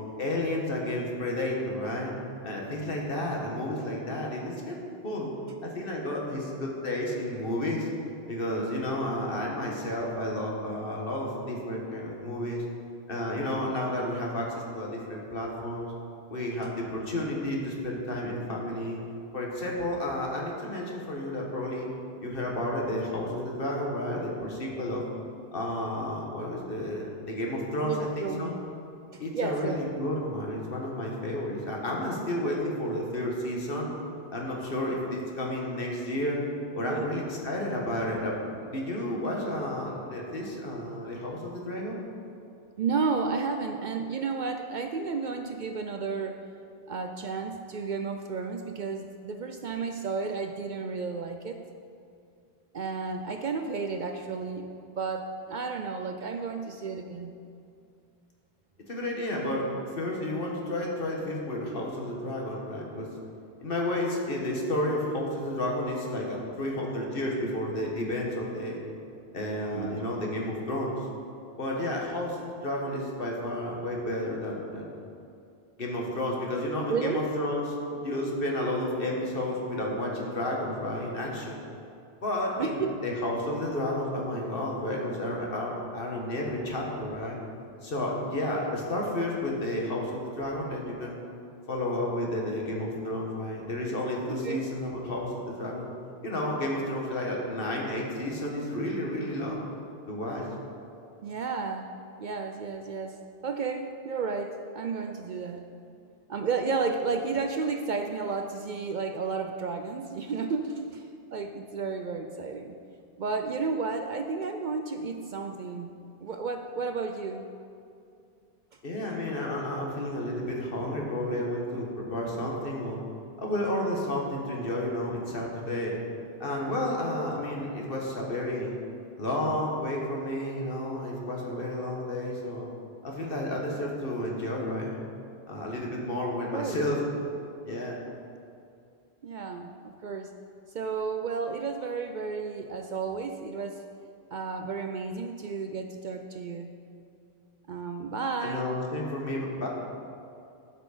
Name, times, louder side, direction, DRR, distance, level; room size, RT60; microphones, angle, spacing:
voice 1, 0.2-2.1 2.4-4.8 5.0-5.3 5.6-7.9 8.3-12.6 13.1-15.9 16.3-19.0 19.3-21.9 22.2-25.0 25.5-28.5 29.2-33.9 34.3-36.4 36.8-42.0 58.9-59.7 60.0-63.1 63.6-68.8 69.3-71.0 71.6-75.0 75.8-81.6 82.2-87.4 87.8-91.2 91.7-95.9 96.2-99.6 100.1-100.4 118.8-123.0 123.4-126.0 126.4-128.7 129.2-132.7 133.0-135.0 135.5-137.0 137.6-138.0 148.4-149.7, left 1 dB, 60° left, -2 dB, 1.7 m, -31 dB
voice 2, 27.8-28.5 29.1-29.8 36.8-37.1 42.8-46.4 46.9-51.6 52.7-57.3 69.7-70.0 76.9-77.2 82.6-82.9 94.3-94.6 101.2-101.9 102.2-103.2 103.4-105.7 106.3-112.8 113.2-115.9 116.2-117.5 136.5-136.8 139.2-140.3 140.7-143.8 144.3-146.7 147.7-148.7, right 4 dB, 55° right, 6 dB, 0.6 m, -32 dB
12.0 x 6.2 x 4.9 m, 2.5 s
omnidirectional pair, 1.1 m